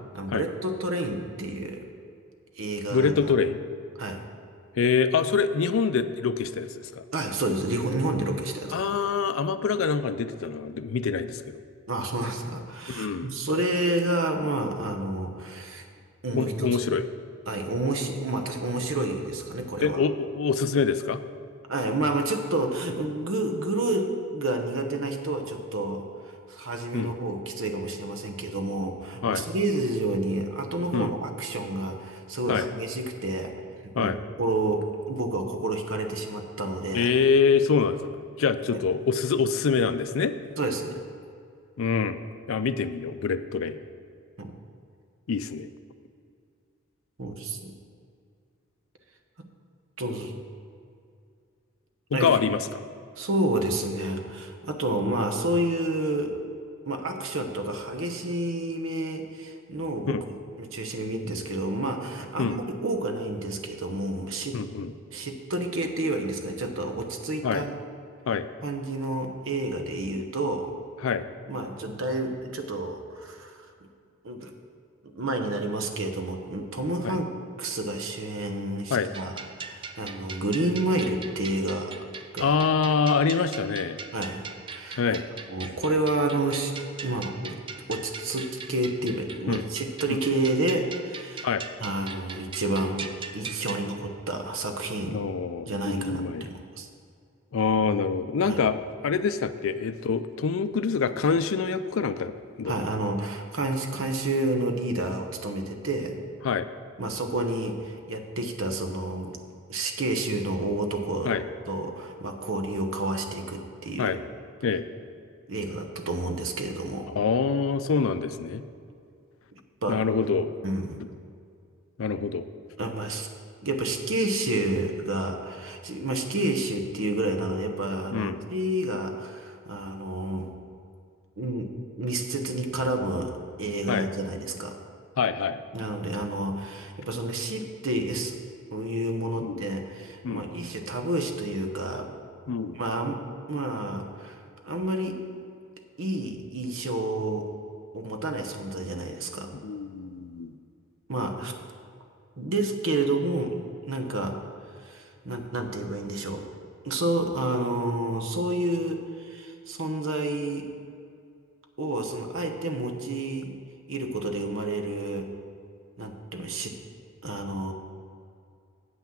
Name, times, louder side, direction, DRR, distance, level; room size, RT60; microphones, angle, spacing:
voice 1, 0.1-1.9 2.6-3.1 4.0-4.2 7.1-8.9 11.9-15.9 16.2-16.7 17.5-20.0 21.7-33.5 34.0-34.1 34.4-37.1 38.7-38.8 40.6-41.0 44.4-44.6 47.2-47.7 49.4-49.5 50.0-50.4 52.1-52.3 53.2-56.3 56.9-60.2 60.6-64.6 65.1-67.7 68.6-70.7 71.5-73.6 74.2-74.5 75.1-77.3 77.6-79.3 79.6-81.9 82.3-82.5 84.1-85.0 85.5-86.7 87.0-87.6 87.9-91.5 91.8-95.2 95.7-96.9 98.4-98.6 102.7-106.2 107.0-109.4 109.7-111.4 111.7-114.2 115.5-117.1 119.5-120.0 120.6-121.0 122.8-123.3 123.6-130.5 131.4-131.7 132.0-133.3 133.6-134.7 135.7-138.3 138.7-142.1 142.7-143.2 143.5-144.4 144.6-145.2 146.0-147.5 147.9-149.5 151.1-151.5 152.4-153.5 153.8-154.4 154.8-156.4 156.8-160.7 161.8-163.5 163.9-165.3 166.0-166.8 167.2-167.7, right 2 dB, 70° right, 5 dB, 0.9 m, -29 dB
voice 2, 2.9-3.6 4.7-7.0 8.7-11.6 12.9-13.3 16.3-17.1 19.8-21.2 26.9-27.1 29.2-29.4 30.9-31.1 32.5-32.7 33.9-34.2 36.9-38.1 38.4-40.3 41.8-42.2 42.5-43.8 45.3-45.7 52.1-52.8 60.1-60.2 62.4-62.6 64.5-64.9 67.4-67.6 68.3-68.5 71.0-71.3 77.0-77.2 78.9-79.1 82.4-84.0 85.0-85.2 89.5-89.6 90.1-90.2 91.4-91.6 95.1-96.5 97.5-102.3 102.6-102.8 106.4-106.7 111.3-111.4 114.0-114.2 114.6-114.8 117.2-118.6 119.9-120.5 122.0-122.5 128.1-128.4 133.9-134.1 135.2-135.6 139.4-139.7 140.2-140.5 142.5-142.8 149.6-150.5, left 5 dB, 75° left, 12 dB, 0.4 m, -25 dB
sound 1, 79.1-93.8, right 4 dB, 25° right, 0.4 m, -40 dB
7.9 x 5.9 x 7.4 m, 2.3 s
head